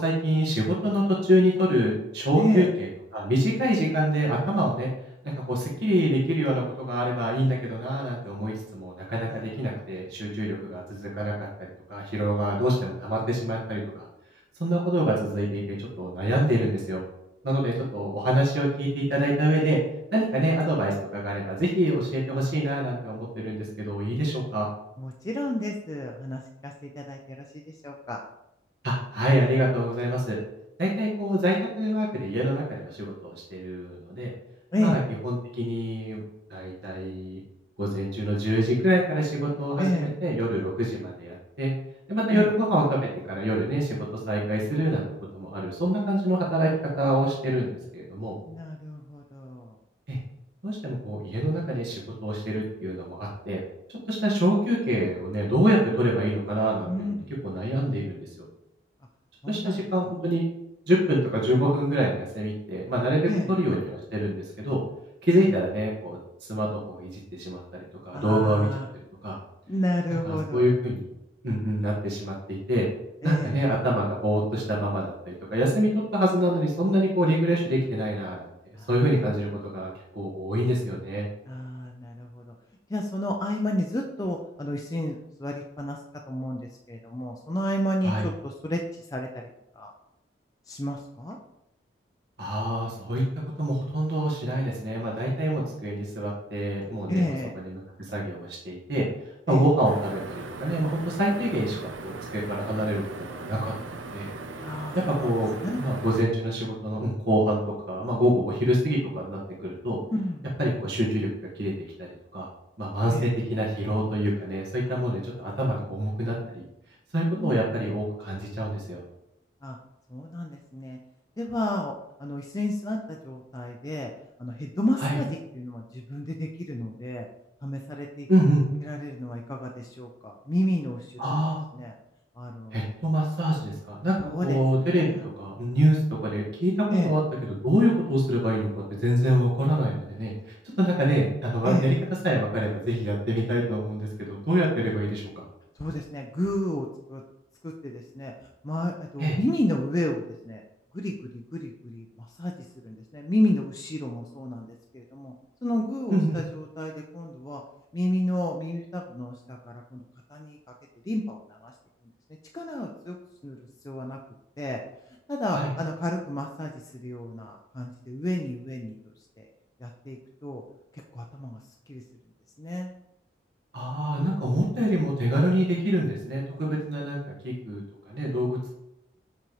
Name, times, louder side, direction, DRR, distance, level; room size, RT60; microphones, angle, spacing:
voice 1, 0.0-2.9 3.1-4.9 5.2-11.3 11.9-14.0 14.6-17.0 17.4-19.8 20.1-24.7 28.8-30.4 30.8-34.3 34.8-36.2 36.5-37.4 37.8-41.7 42.1-43.0 43.3-44.0 44.3-45.0 45.3-46.7 47.0-48.3 50.1-50.2 50.6-53.6 54.1-57.2 57.4-58.4 59.5-60.4 60.9-64.8 65.3-66.2 66.5-68.7 69.2-69.4 70.2-71.1 71.4-72.9 73.2-78.5 78.9-81.3 88.0-88.3 92.4-93.2 93.6-97.2 97.5-99.1 99.5-103.7 104.1-104.3 105.2-105.5 105.8-107.6 107.9-110.0 110.6-111.3 111.5-111.7 112.0-112.1 112.3-112.5 112.8-116.6 117.1-119.0 125.0-125.2 128.3-128.6 131.2-131.6 132.7-135.1 135.4-137.2 137.5-141.9 142.2-145.4 149.2-149.3 156.1-156.4 165.5-165.7 173.7-178.7, equal, 60° right, -4 dB, 1.5 m, -26 dB
voice 2, 2.4-2.7 9.3-9.8 25.0-28.2 34.7-35.0 39.8-40.1 42.3-42.5 48.5-49.8 56.8-57.3 59.4-59.8 63.3-63.5 65.3-65.5 68.1-68.9 69.7-70.7 73.2-73.6 78.8-78.9 81.5-82.5 82.9-86.0 86.3-89.3 89.8-89.9 90.7-91.4 97.1-97.5 99.5-99.7 104.6-105.8 110.1-110.5 113.1-113.3 114.8-115.0 117.3-117.6 119.6-119.8 120.1-121.0 121.4-121.9 122.2-124.1 124.4-125.3 125.5-127.2 127.6-128.3 128.8-131.4 131.7-131.9 132.4-132.9 134.2-134.6 135.0-135.2 136.9-137.1 141.6-141.9 145.8-147.2 147.6-148.3 148.6-150.6 150.9-152.5 152.8-155.3 155.6-157.6 157.9-160.0 160.3-160.6 161.1-161.7 162.5-163.2 163.4-164.2 164.6-164.8 165.3-168.9 169.4-169.5 169.8-170.6 170.9-171.6 171.9-172.0 172.6-172.9, left 1 dB, 20° left, 1 dB, 0.4 m, -31 dB
sound 1, 99.8-106.2, right 3 dB, 90° right, 0.7 m, -39 dB
7.4 x 5.2 x 3.1 m, 0.85 s
head